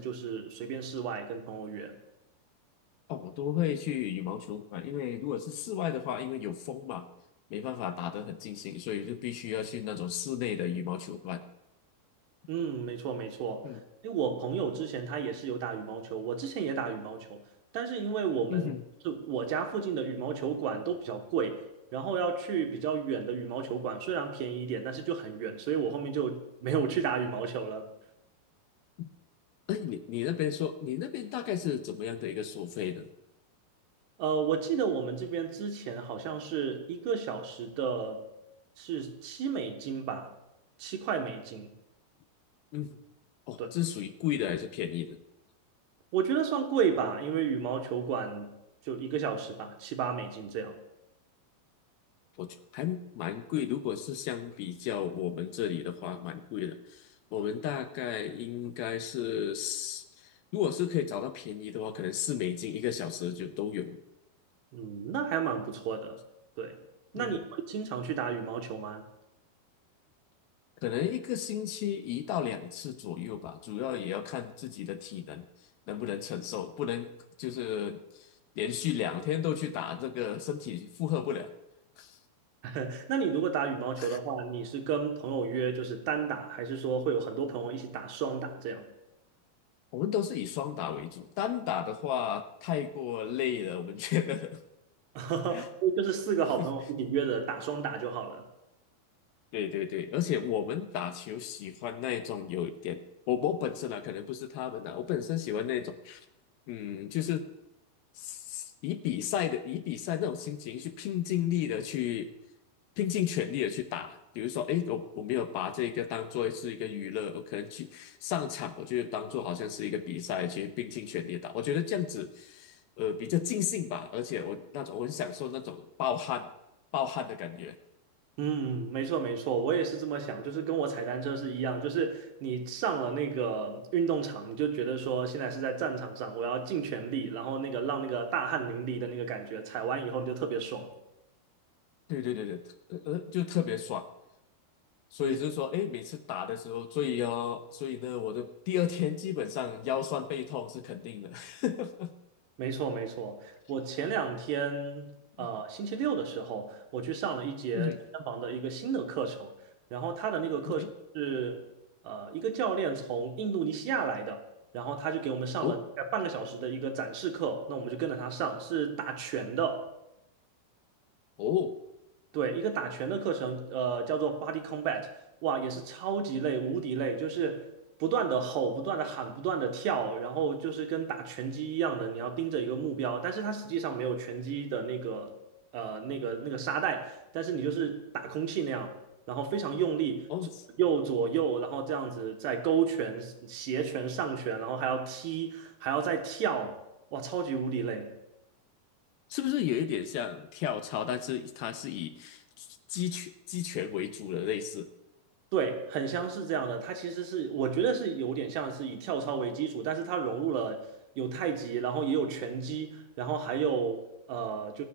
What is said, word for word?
就是随便室外跟朋友约。哦，我都会去羽毛球馆，因为如果是室外的话，因为有风嘛，没办法打得很尽兴，所以就必须要去那种室内的羽毛球馆。嗯，没错没错。嗯因为我朋友之前他也是有打羽毛球，我之前也打羽毛球，但是因为我们嗯哼，就我家附近的羽毛球馆都比较贵，然后要去比较远的羽毛球馆，虽然便宜一点，但是就很远，所以我后面就没有去打羽毛球了。哎，你你那边说，你那边大概是怎么样的一个收费的？呃，我记得我们这边之前好像是一个小时的是七美金吧，七块美金。嗯，哦，对。这是属于贵的还是便宜的？我觉得算贵吧，因为羽毛球馆就一个小时吧，七八美金这样。我觉得还蛮贵，如果是相比较我们这里的话，蛮贵的。我们大概应该是四，如果是可以找到便宜的话，可能四美金一个小时就都有。嗯，那还蛮不错的。对，那你嗯，会经常去打羽毛球吗？可能一个星期一到两次左右吧，主要也要看自己的体能能不能承受，不能就是连续两天都去打，这个身体负荷不了。那你如果打羽毛球的话，你是跟朋友约就是单打，还是说会有很多朋友一起打双打这样？我们都是以双打为主，单打的话太过累了，我们觉得。就是四个好朋友一起约着打双打就好了。对对对，而且我们打球喜欢那种有一点，我我本身啊，可能不是他们啊，我本身喜欢那种，嗯，就是以比赛的以比赛那种心情去拼尽力的去拼尽全力的去打。比如说，哎，我我没有把这个当做是一个娱乐，我可能去上场，我就当做好像是一个比赛去拼尽全力地打。我觉得这样子，呃，比较尽兴吧，而且我那种我很享受那种暴汗暴汗的感觉。嗯，没错没错，我也是这么想，就是跟我踩单车是一样，就是你上了那个运动场，你就觉得说现在是在战场上，我要尽全力，然后那个让那个大汗淋漓的那个感觉，踩完以后你就特别爽。对对对对，呃，呃就特别爽。所以就是说，哎，每次打的时候，所以哦，所以呢，我的第二天基本上腰酸背痛是肯定的。没错没错，我前两天呃星期六的时候，我去上了一节健嗯身房的一个新的课程，然后他的那个课程嗯，是呃一个教练从印度尼西亚来的，然后他就给我们上了哦大概半个小时的一个展示课，那我们就跟着他上，是打拳的。哦，对，一个打拳的课程，呃，叫做 Body Combat，哇，也是超级累，无敌累，就是不断的吼，不断的喊，不断的跳，然后就是跟打拳击一样的，你要盯着一个目标，但是它实际上没有拳击的那个呃那个那个沙袋，但是你就是打空气那样，然后非常用力，哦，右左右，然后这样子在勾拳、斜拳、上拳，然后还要踢，还要再跳，哇，超级无敌累。是不是有一点像跳操，但是它是以击拳击拳为主的类似？对，很像是这样的。它其实是，我觉得是有点像是以跳操为基础，但是它融入了有太极，然后也有拳击，然后还有呃，就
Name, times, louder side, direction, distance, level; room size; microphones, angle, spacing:
voice 1, 0.0-2.0 12.5-13.8 14.0-17.4 17.7-18.7 19.1-21.6 21.9-27.9 34.2-38.2 38.8-40.3 40.8-41.7 43.6-43.7 46.1-48.6 48.9-50.8 64.7-66.2 66.6-66.8 67.1-69.1 82.6-88.9 95.2-98.5 128.4-140.9 145.2-145.4 152.6-159.5 159.9-160.9 161.2-161.7 162.0-164.4 164.7-169.9 172.3-175.1 175.4-177.7 178.0-185.4 185.7-189.0 189.3-190.3 190.8-196.8 197.1-198.2 205.5-210.8 211.2-214.9, right 7 dB, 85° right, 3.3 m, -32 dB
voice 2, 3.1-7.1 7.5-11.5 13.6-13.8 18.5-18.8 29.0-29.1 29.7-33.1 42.7-42.9 43.5-45.2 52.4-64.0 67.1-67.4 70.8-75.5 75.9-77.1 77.4-78.3 78.6-81.5 82.0-82.2 84.0-84.2 89.9-94.6 95.5-95.7 96.6-96.7 99.5-106.2 106.7-107.5 108.2-112.3 113.0-126.5 126.9-127.8 142.1-142.6 142.9-144.1 145.1-152.1 155.4-155.5 157.7-158.0 160.7-160.9 165.6-165.8 171.4-171.7 190.3-190.5 199.3-204.9, left 10 dB, 80° left, 2.4 m, -33 dB
26.0 x 14.0 x 2.3 m
omnidirectional pair, 4.5 m